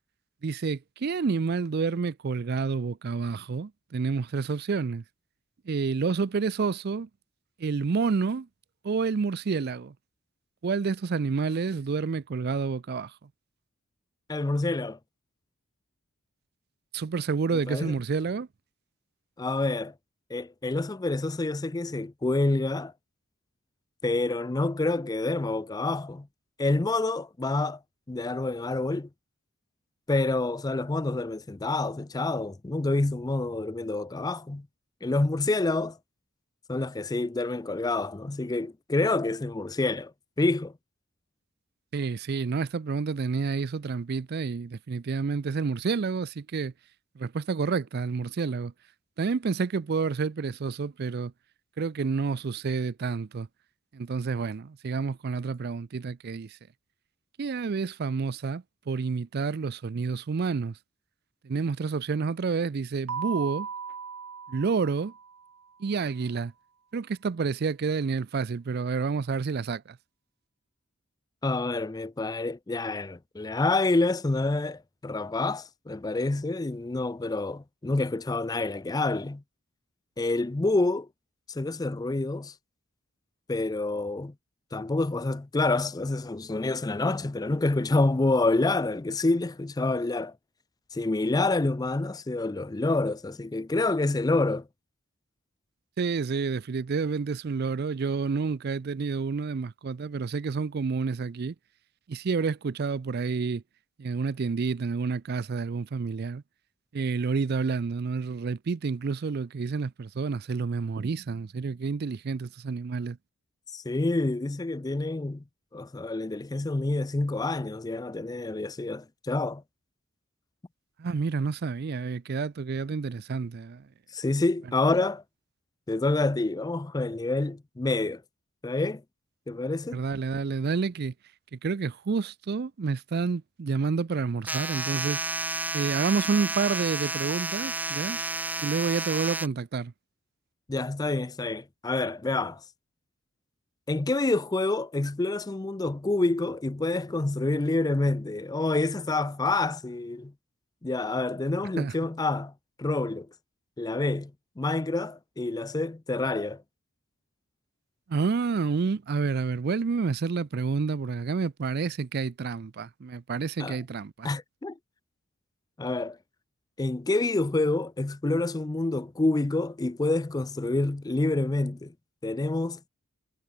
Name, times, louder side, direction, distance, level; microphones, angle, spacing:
voice 1, 0.4-5.0 5.7-7.1 7.6-8.5 8.8-9.9 10.6-13.1 16.9-18.5 41.9-46.7 47.2-48.7 49.2-51.3 51.8-53.5 53.9-56.6 57.4-60.8 61.4-63.7 64.5-65.1 65.8-66.5 66.9-70.0 96.0-101.5 102.1-103.6 104.0-106.4 106.9-113.2 121.0-123.9 129.9-131.1 131.5-135.2 135.7-138.2 138.6-139.9 151.8-151.9 158.1-164.3, right 5 dB, 50° right, 0.4 m, -29 dB
voice 2, 14.3-15.0 17.5-18.0 19.4-19.9 20.3-22.9 24.0-26.3 26.6-27.8 28.1-29.1 30.1-34.7 35.0-36.0 36.7-40.1 40.4-40.7 71.4-79.4 80.2-81.1 81.5-82.5 83.5-84.3 84.7-90.3 90.9-94.7 113.7-115.4 115.7-119.6 124.1-125.2 125.9-128.2 128.6-129.0 129.5-130.0 140.7-142.6 143.9-150.3 150.8-152.5 152.8-153.3 153.8-156.6 163.6-163.8 164.2-164.8 165.8-166.2 166.8-171.9 172.2-172.9, left 2 dB, 20° left, 0.4 m, -27 dB
Keyboard (musical), 63.1-65.6, right 6 dB, 85° right, 1.0 m, -37 dB
sound 1, 134.4-139.5, right 2 dB, 10° right, 1.7 m, -31 dB
head